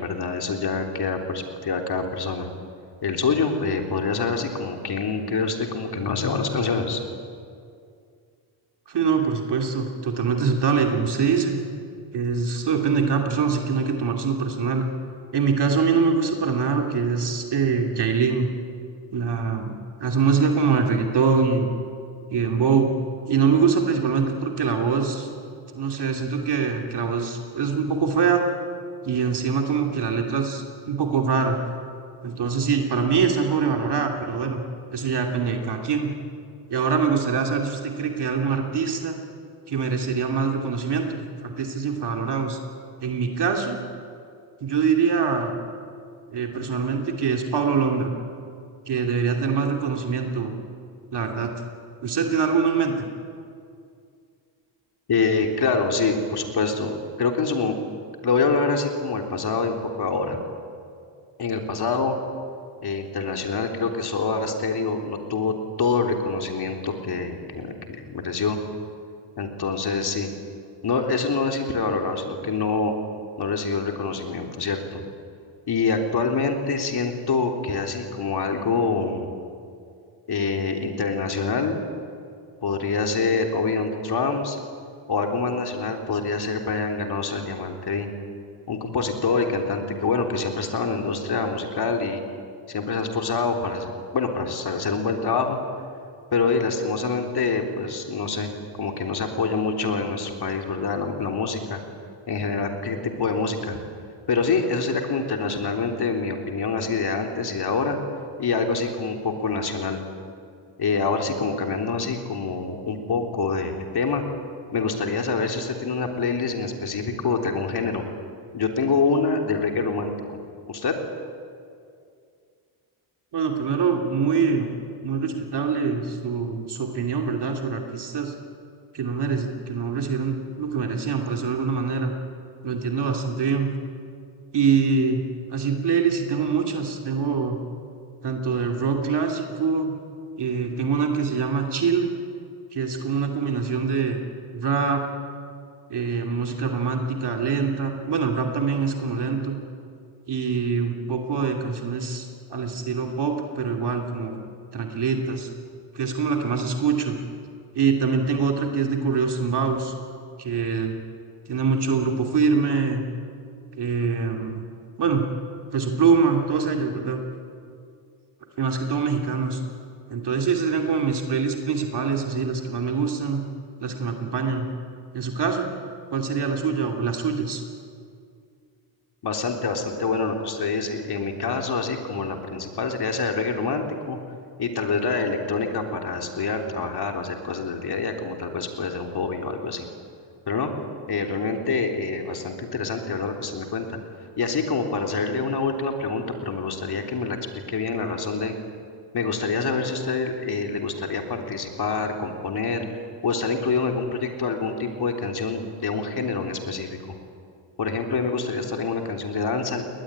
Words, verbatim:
¿verdad? Eso ya queda por perspectiva de cada persona. El suyo eh, podría ser así como quién cree usted como que no hace buenas canciones. Sí, no, por supuesto, totalmente aceptable. Y como usted dice, esto depende de cada persona, así que no hay que tomárselo personal. En mi caso, a mí no me gusta para nada lo que es eh, Yailin. La, hace música como de reggaetón y, y dembow. Y no me gusta principalmente porque la voz, no sé, siento que, que la voz es un poco fea y encima como que la letra es un poco rara. Entonces, sí, para mí está sobrevalorada, pero bueno, eso ya depende de cada quien. Y ahora me gustaría saber si usted cree que hay algún artista que merecería más reconocimiento, artistas infravalorados. En mi caso, yo diría eh, personalmente que es Pablo Londra, que debería tener más reconocimiento, la verdad. ¿Usted tiene alguno en mente? Eh, claro, sí, por supuesto. Creo que en su... mo- lo voy a hablar así como el pasado y un poco ahora. En el pasado eh, internacional creo que Soda Stereo no tuvo todo el reconocimiento que, que- que mereció. Entonces sí, no, eso no es infravalorado, sino que no, no recibió el reconocimiento, ¿cierto? Y actualmente siento que así como algo eh, internacional podría ser Obi on the Drums o algo más nacional podría ser Brian Ganosa, el Diamante V, un compositor y cantante que bueno, que siempre ha estado en la industria musical y siempre se ha esforzado para, hacer- bueno, para hacer un buen trabajo, pero y, lastimosamente, pues no sé, como que no se apoya mucho en nuestro país, ¿verdad? La, la música, en general, qué tipo de música. Pero sí, eso sería como internacionalmente mi opinión así de antes y de ahora, y algo así como un poco nacional. Eh, ahora sí, como cambiando así como un poco de, de tema, me gustaría saber si usted tiene una playlist en específico de algún género. Yo tengo una de reggae romántico. ¿Usted? Bueno, primero, muy, muy respetable su, su opinión, ¿verdad? Sobre artistas que no, merec- que no recibieron lo que merecían, por decirlo de alguna manera. Lo entiendo bastante bien. Y así playlists, y tengo muchas. Tengo tanto de rock clásico, eh, tengo una que se llama Chill, que es como una combinación de rap, eh, música romántica lenta. Bueno, el rap también es como lento y un poco de canciones al estilo pop, pero igual como tranquilitas, que es como la que más escucho. Y también tengo otra que es de corridos tumbados, que tiene mucho Grupo Firme, eh, bueno, Peso Pluma, todos ellos, ¿verdad? Y más que todo mexicanos. Entonces, sí, esas serían como mis playlists principales, así, las que más me gustan, las que me acompañan. En su caso, ¿cuál sería la suya o las suyas? Bastante, bastante bueno lo que usted dice. En mi caso, así como la principal sería esa de reggae romántico y tal vez la de electrónica para estudiar, trabajar o hacer cosas del día a día, como tal vez puede ser un hobby o algo así. Pero no, eh, realmente eh, bastante interesante, ¿verdad? Lo que usted me cuenta. Y así como para hacerle una última pregunta, pero me gustaría que me la explique bien la razón de... Me gustaría saber si a usted eh, le gustaría participar, componer o estar incluido en algún proyecto, algún tipo de canción de un género en específico. Por ejemplo, a mí me gustaría estar en una canción de danza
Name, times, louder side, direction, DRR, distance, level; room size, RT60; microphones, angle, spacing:
voice 1, 0.0-2.5 3.0-7.0 55.1-57.7 58.2-60.4 61.4-62.2 62.8-68.6 69.4-70.3 70.8-72.9 73.4-75.0 75.7-79.3 80.3-81.8 82.6-84.6 85.1-88.1 88.7-92.2 92.7-95.6 96.3-98.5 98.8-101.8 102.3-103.8 104.3-108.0 108.4-110.0 110.8-114.2 114.7-118.0 118.5-120.1 120.7-120.9 179.2-184.2 184.6-189.9 190.5-190.7 191.1-194.0 194.4-197.4 197.7-198.5 199.1-202.8 203.2-206.9 207.8-209.8, left 4 dB, 50° left, 3 dB, 3.6 m, -26 dB
voice 2, 8.9-11.6 12.1-14.9 15.3-18.5 19.1-19.7 20.0-21.8 22.3-23.0 23.3-25.4 25.7-28.4 29.0-31.6 32.2-34.6 34.9-36.1 36.7-39.2 39.7-42.6 43.0-43.8 44.6-45.6 46.3-48.1 48.9-50.5 51.1-51.5 52.0-53.0 123.3-124.7 125.0-128.3 128.9-132.1 132.6-133.7 134.5-135.2 135.5-137.6 138.2-140.0 140.4-142.1 142.7-144.2 144.5-145.0 145.9-149.6 150.3-154.3 154.7-155.5 155.9-157.2 157.7-159.9 160.4-161.0 161.5-163.0 163.8-164.7 165.0-165.3 165.7-167.2 168.6-169.6 170.1-173.5 173.8-174.7 175.1-175.8 176.1-177.6, right 5 dB, 55° right, 2 dB, 2.8 m, -24 dB
21.0 x 20.0 x 10.0 m, 2.3 s
cardioid pair, 90°, 49 cm